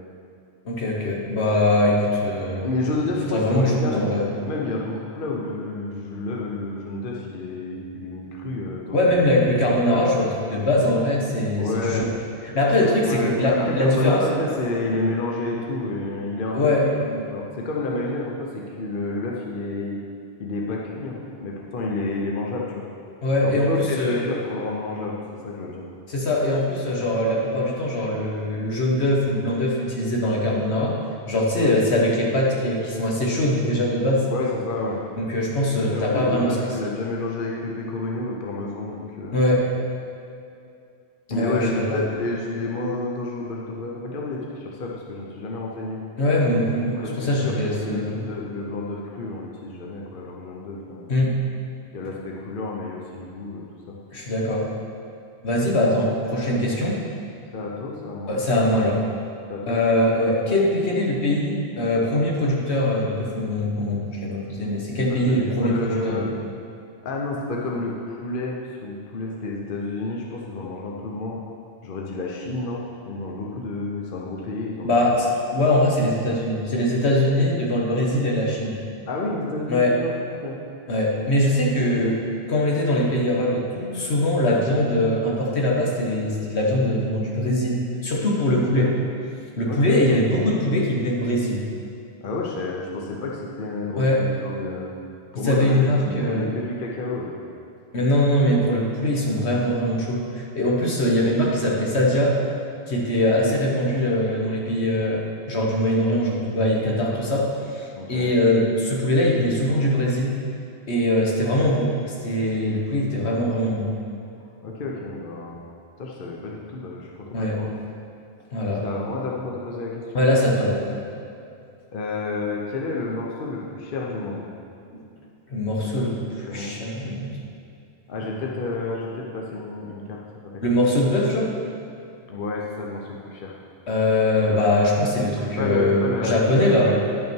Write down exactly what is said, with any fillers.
OK, OK. Bah, écoute, heu, Mais jaune d'œuf, faudrait vraiment que je regarde, ouais. même il y a beaucoup de plats où le je le le jaune d'œuf, il est il est mis cru, heu, dans Ouais, même le le carbonara, je trouve le truc de base, en vrai, c'est c'est Ouais. chaud. Mais après, le truc, c'est Ouais, que la le la carbonara, différence c'est ça, c'est il est mélangé et tout et il est un peu Ouais. cru pourtant. C'est comme la mayonnaise un peu, c'est que le l'œuf, il est il est pas cuit, hein, mais pourtant il est il est mangeable, tu vois? Ouais Genre, et tu en peux plus, essayer de le cuire heu pour le rendre mangeable, c'est ça que je veux dire. C'est ça et en plus, heu, genre, la plupart du temps, genre, le le jaune d'œuf ou le blanc d'œuf utilisé dans la carbonara, genre, tu sais, Ouais. heu, c'est avec les pâtes qui qui sont assez chaudes déjà de base. Ouais, c'est ça, ouais. Donc heu, je pense, heu, tu as pas vraiment Certains ce disent qu'il a risque. déjà mélangé avec le pecorino, le parmesan, donc heu Ouais. Mais Ouais, ouais, je je sais pas. les les j les moins dangereux, bah, je devrais regarder des trucs sur ça parce que je me suis jamais renseigné. Ouais, moi non plus. Après, C'est pour c'est ça que je sûr que le le jaune d'œuf le blanc d'œuf cru, on l'utilise jamais, quoi, alors que le jaune d'œuf, heu, Mmh. il y a l'aspect couleur, mais il y a aussi le goût, heu, tout ça. Je suis d'accord. Vas-y, bah, attends, prochaine question. C'est à toi ou c'est à moi? Heu, c'est à moi, là. C'est à toi? Heu, ouais, quel p quel est le pays, heu, premier producteur, heu, de f bon bon, je l'ai pas posé, mais c'est quel Ah, pays est c'est le comme premier producteur de le poulet? ah non, c'est pas comme le poulet, parce que le poulet, c'était les États-Unis, je pense qu'ils en mangent un peu moins. J'aurais dit la Chine, non? Ils mangent beaucoup de c'est un gros pays, ils en mangent Bah, c beaucoup. ouais, en vrai, c'est les États-Unis. C'est les États-Unis devant le Brésil et la Chine. Ah oui, les États-Unis Ouais. déjà? OK. Ouais, mais je sais que quand on était dans les pays arabes et tout, souvent la viande, heu, importée là-bas, c'était les c'était de la viande, heu, venant du Brésil, surtout pour le poulet. Le OK. poulet, il y avait beaucoup de poulets qui venaient de Brésil. Ah ouais, je savais je pensais pas que c'était un gros Ouais. producteur de pour Ils moi, avaient le une Brésil, marque, c'était heu que du cacao, tu vois? Mais non, non, mais pour le poulet, ils sont vraiment, vraiment chauds et en plus, heu, il y avait une marque qui s'appelait Sadia, qui était assez répandue, heu, dans les pays, heu, genre du Moyen-Orient, genre Dubaï, Qatar, tout ça OK. et heu, ce poulet-là, il venait souvent du Brésil et heu, c'était vraiment bon. C'était le poulet, il était vraiment, vraiment bon. OK, OK, ben, ça, je savais pas du tout, bah, je suis content de Ouais. l'apprendre. C'est Voilà. à moi d'appren de poser la question? Ouais, là, c'est à toi, ouais. Heu, quel est le morceau le plus cher du monde? Le morceau le plus Selon cher du monde? Ah, j'ai peut-être, heu, j'ai peut-être passé une une carte avec Le ça. morceau de bœuf, genre? Ouais, c'est ça, le morceau le plus cher. Heu, bah, je pense c'est le truc, Pas le pas heu, la japonais, là.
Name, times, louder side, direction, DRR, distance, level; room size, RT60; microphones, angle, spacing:
voice 1, 0.6-2.6 3.3-4.3 8.9-12.0 12.5-14.2 16.5-16.9 23.2-24.2 26.1-30.9 31.3-34.3 35.2-36.6 39.3-39.7 41.3-42.0 46.2-48.3 51.1-51.3 54.1-54.7 55.4-57.0 58.3-59.0 59.7-66.2 74.8-78.7 79.7-80.0 80.9-82.1 82.5-88.9 89.6-91.6 94.0-94.2 95.3-96.5 97.9-102.4 102.9-105.2 105.5-110.4 110.9-111.9 112.2-113.9 117.3-117.6 118.5-118.8 120.1-121.0 124.9-125.0 125.5-126.1 126.5-127.4 128.2-128.3 130.6-131.5 133.9-137.0, left 1 dB, 70° left, -3 dB, 1.5 m, -22 dB
voice 2, 2.6-9.4 11.6-12.1 13.0-20.0 20.4-22.9 23.4-25.8 31.5-31.8 34.3-35.0 35.7-39.3 41.3-46.0 46.6-51.3 51.9-54.0 56.3-56.6 57.5-58.8 59.5-59.8 65.1-66.3 67.0-68.5 68.8-71.4 71.8-75.0 79.1-80.1 80.4-80.6 81.9-82.1 88.6-88.9 89.7-90.2 92.2-94.9 95.3-97.3 101.0-101.3 107.9-108.3 114.6-115.6 116.0-117.7 118.8-120.6 121.9-124.4 125.7-126.0 126.5-126.7 128.1-130.5 132.3-133.5 135.4-137.0, left 3 dB, 55° left, -2 dB, 0.9 m, -30 dB
10.5 x 5.6 x 4.5 m, 2.5 s
omnidirectional pair, 1.1 m